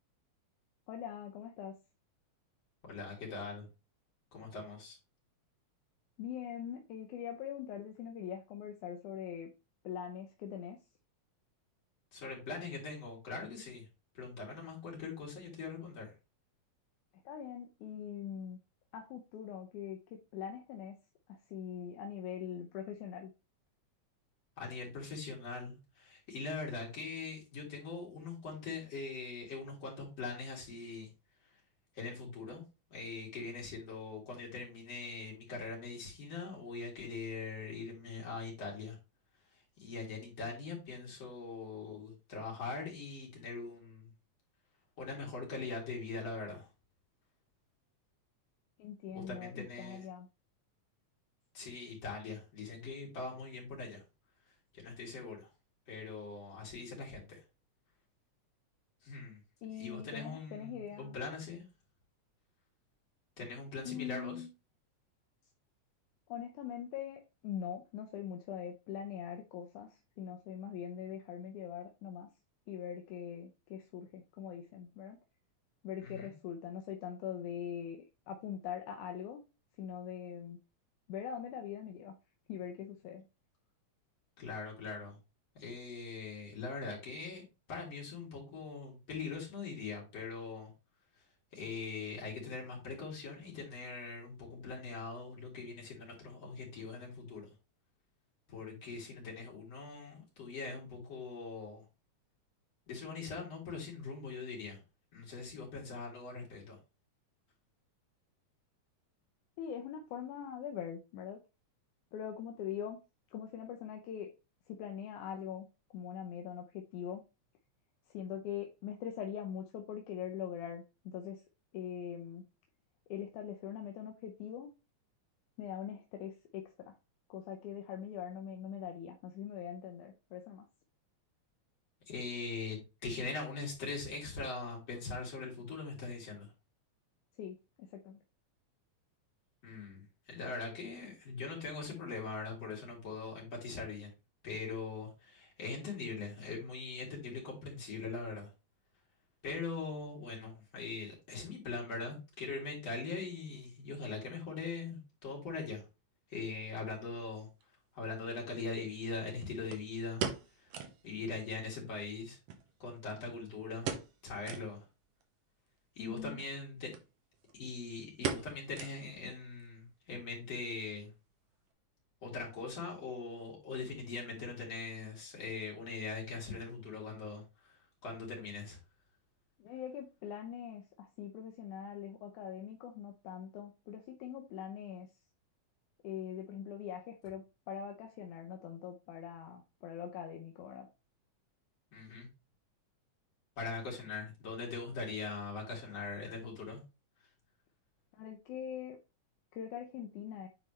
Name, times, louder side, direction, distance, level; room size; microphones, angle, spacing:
voice 1, 0.9-1.8 6.2-9.5 9.8-10.8 17.3-18.6 18.9-21.0 21.3-23.3 48.8-50.3 59.6-61.2 63.8-64.5 66.3-72.3 72.7-75.2 75.8-79.4 79.8-80.6 81.1-82.2 82.5-83.3 109.6-111.4 112.1-113.0 113.3-114.3 114.7-115.7 115.9-117.2 118.1-121.4 121.7-122.5 123.1-124.7 125.6-126.9 127.3-130.7 137.4-138.2 166.0-166.4 179.6-185.1 186.0-190.9 198.1-199.0 199.5-200.5, left 9 dB, 85° left, 2.2 m, -42 dB
voice 2, 2.8-3.7 4.3-5.0 12.1-13.8 14.1-16.1 24.6-31.1 32.0-32.6 32.9-39.0 39.8-44.1 45.0-46.7 49.1-50.0 51.5-54.0 54.7-55.5 55.9-57.4 59.0-59.4 59.8-61.6 63.4-64.4 76.0-76.3 84.4-85.2 85.6-90.7 91.5-97.5 98.5-101.8 102.9-104.8 105.1-106.8 132.1-136.5 139.6-144.1 144.4-148.5 149.4-155.8 156.3-157.5 157.9-160.2 160.6-160.7 161.0-162.4 162.8-163.9 164.2-164.8 166.0-167.0 167.5-171.1 172.2-178.8 191.9-192.3 193.6-196.8, left 4 dB, 55° left, 4.1 m, -42 dB
Briefcase Open & Close, 157.6-157.7 159.7-161.0 161.4-161.5 161.7-161.8 162.5-163.3 163.8-164.2 164.4-164.7 165.2-165.3 166.3-166.5 166.9-167.0 167.3-167.7 168.2-169.3 169.6-169.7 170.3-170.6 170.9-171.0, right 6 dB, 65° right, 1.9 m, -39 dB
9.4 x 4.1 x 3.2 m
omnidirectional pair, 3.5 m